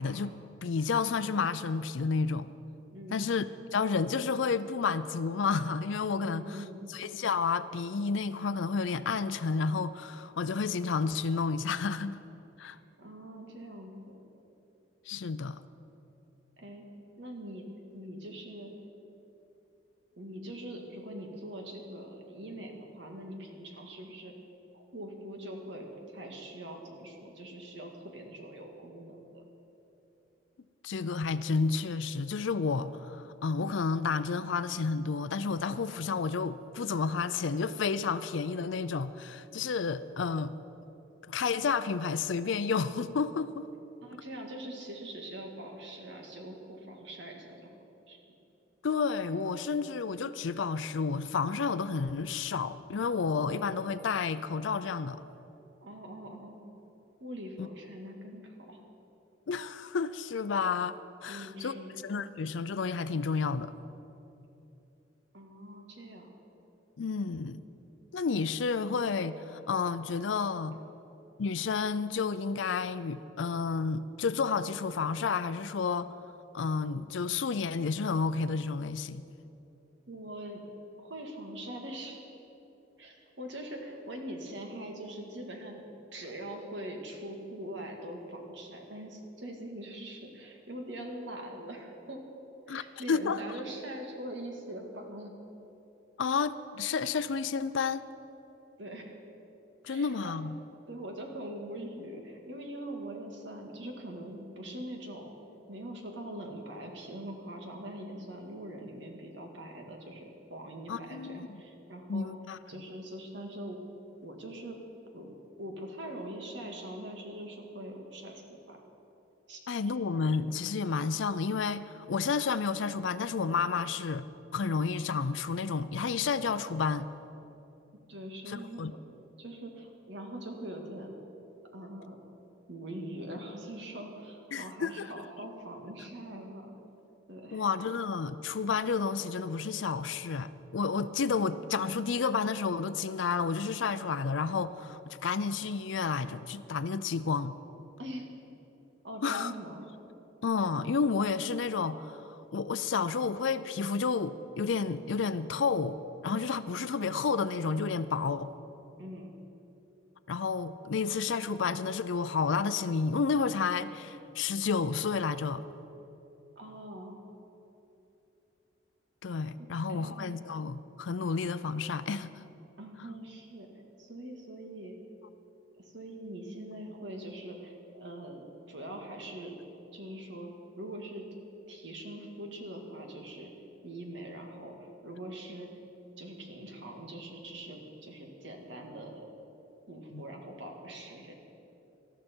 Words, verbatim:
的，就比较算是麻生皮的那种。但嗯是，然后人就是会不满足嘛，因为我可能嗯嘴角啊、鼻翼那一块儿可能会有点暗沉，然后我就会经常去弄一下。哦，这样子。是的，哎，那你你就是你就是如果你做这个医美的话，那你平常是不是护肤就会不太需要怎么说，就是需要特别那种有功能的？这个还真确实，就是我，嗯，我可能打针花的钱很多，但是我在护肤上我就不怎么花钱，就非常便宜的那种，就是嗯，开价品牌随便用。啊，这样就是其实只需要保湿啊、修复、防晒一下就好了，是吗？对，我甚至我就只保湿，我防晒我都很少，因为我一般都会戴口罩这样的。哦哦哦，物理防晒那更好。是吧？嗯，所以我觉得是。真的女生这东西还挺重要的。哦，这样。嗯，那你是会嗯、呃觉得女生就应该嗯、就做好基础防晒，还是说嗯、就素颜也是很 OK 的这种类型？我会防晒，但是我就是我以前还就是基本上只要会出户外都防晒，但是最近就是有点懒了，脸颊就晒出了一些斑。啊，晒晒出了一些斑，对。真的吗？对，我就很无语，因为因为我也算就是可能不是那种没有说到冷白皮那么夸张，但也算路人里面比较白的，就是黄一啊，白这样。然后明白。就是就是，但是我就是不我不太容易晒伤，但是就是会有晒出斑。哎，那我们其实也蛮像的，因为我现在虽然没有晒出斑，但是我妈妈是很容易长出那种，她一晒就要出斑。对，是的，是的，就是，然后就会有点呃无语，然后就说我还是好好防晒吧。对。哇，真的出斑这个东西真的不是小事哎！我我记得我长出第一个斑的时候，我都惊呆了，我就是晒出来的，然后我就赶紧去医院来着，去打那个激光。哦，这样吗？嗯，因为我也是那种，我我小时候我会皮肤就有点有点透，然后就是它不是特别厚的那种，就有点薄。嗯。然后那一次晒出斑真的是给我好大的心理阴影，因为那会儿才十九岁来着。哦。对，然后我后面就很努力的防晒。啊，是，所以所以所以你现在会就是呃，主要还是就是说，如果是提升肤质的话，就是医美，然后如果是就是平常就是只是就是简单的护肤，然后保个湿这样。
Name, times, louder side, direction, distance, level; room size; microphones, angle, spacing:
voice 1, 0.0-2.5 3.1-3.5 3.7-6.4 6.9-12.2 12.6-12.8 15.1-15.6 30.8-40.5 41.3-43.7 48.8-55.2 57.6-57.7 59.5-61.8 62.0-63.7 67.0-67.6 68.1-70.8 71.4-76.1 76.5-79.2 92.7-92.8 93.1-93.4 96.2-98.0 99.8-100.6 110.9-111.5 112.1-112.6 119.7-124.3 124.5-127.1 128.5-128.9 134.5-135.1 137.5-147.6 149.2-149.5 150.4-158.5 160.3-165.6 169.2-172.3 190.1-190.2, left 5 dB, 85° left, 0.5 m, -31 dB
voice 2, 2.9-3.2 6.2-6.9 13.0-14.2 16.6-16.8 17.2-17.7 17.9-18.7 20.2-24.3 24.7-29.4 44.0-47.8 48.1-48.2 55.8-56.6 57.2-58.8 61.3-62.0 65.3-66.3 80.1-80.7 81.0-82.2 83.0-85.8 86.1-92.2 92.7-95.3 98.8-99.2 99.9-100.4 100.9-105.3 105.7-112.3 112.7-113.8 114.2-114.8 115.1-118.8 119.5-119.6 128.1-128.8 129.4-131.1 131.7-132.2 132.7-136.7 137.3-137.6 148.0-148.3 149.0-149.8 159.0-159.3 166.6-167.2 169.6-170.2 172.8-175.0 175.8-179.5 179.9-180.5 180.8-181.2 181.7-183.5 183.8-185.7 186.2-189.2 189.9-191.3, right 1 dB, 75° right, 2.0 m, -43 dB
18.5 x 13.0 x 4.5 m
head